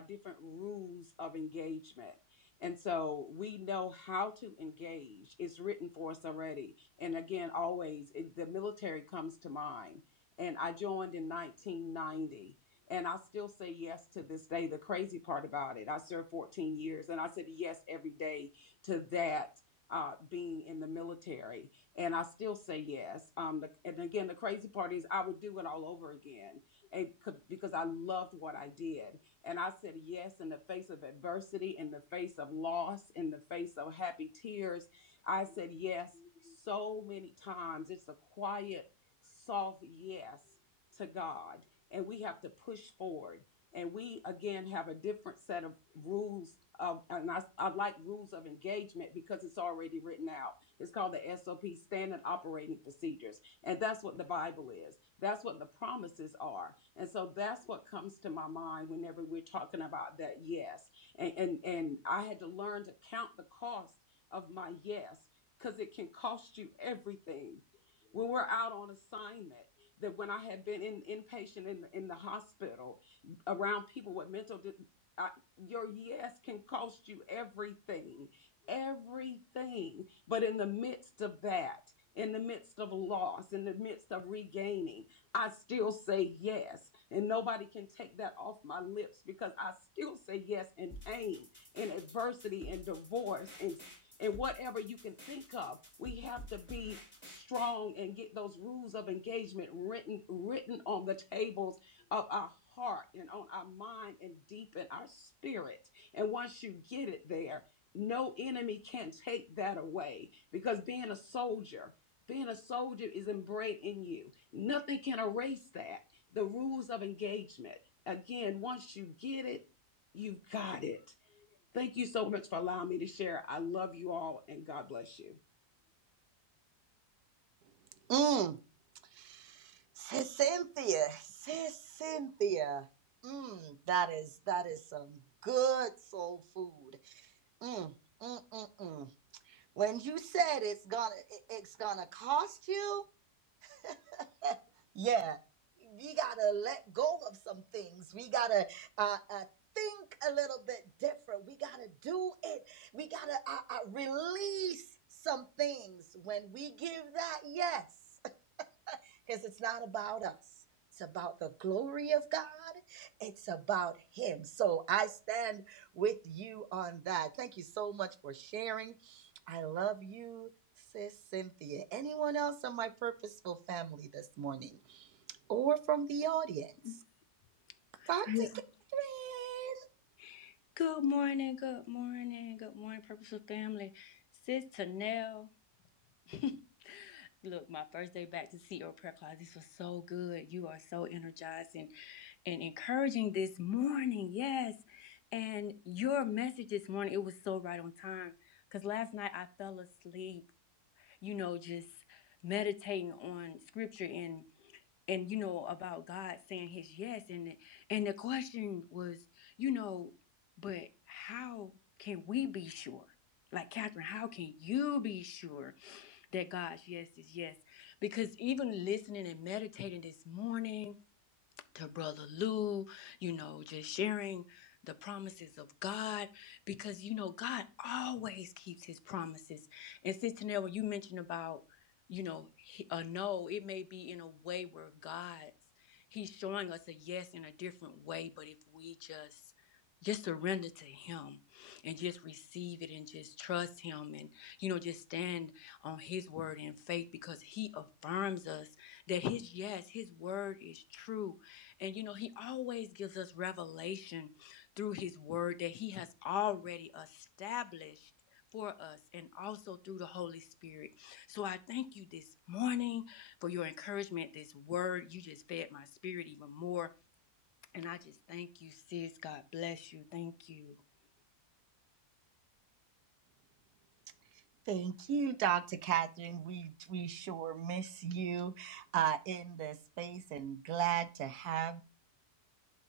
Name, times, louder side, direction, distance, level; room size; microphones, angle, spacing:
voice 1, 0.0-10.0 10.4-12.5 12.9-19.5 19.9-29.2 29.4-38.0 38.4-38.8 39.4-40.4 40.9-41.6 41.9-43.4 43.7-46.5 46.8-50.5 50.8-54.9 55.2-63.9 64.3-65.2 65.6-67.6 68.1-74.7 75.2-75.3 75.6-81.8 82.2-93.8 94.0-97.0 97.2-107.6 107.9-111.9 112.3-116.0 116.3-117.8 118.1-119.6 120.1-121.0 121.3-121.5 121.7-125.4, left 6 dB, 70° left, 0.5 m, -40 dB
sound 1, 90.9-97.7, equal, 5° left, 4.1 m, -51 dB
voice 2, 128.1-128.6 129.1-132.9 133.2-137.2 137.6-137.9 138.2-139.1 139.5-143.0 143.6-144.6 144.9-145.4 145.8-149.5 149.8-154.8 155.2-157.9 158.9-160.3 161.0-170.5 170.9-175.1 175.5-176.7 178.1-178.5 178.9-179.9 274.7-281.8, right 8 dB, 75° right, 1.2 m, -36 dB
voice 3, 178.0-178.5 180.2-184.2 184.5-185.5 186.3-200.4 201.0-204.8 205.1-210.1 210.6-213.1 213.5-221.0 221.7-231.6 232.1-235.5 235.9-239.4 240.0-258.1 258.5-266.9 267.7-270.8, left 10 dB, 90° left, 1.4 m, -39 dB
11.0 x 5.4 x 2.7 m
omnidirectional pair, 1.7 m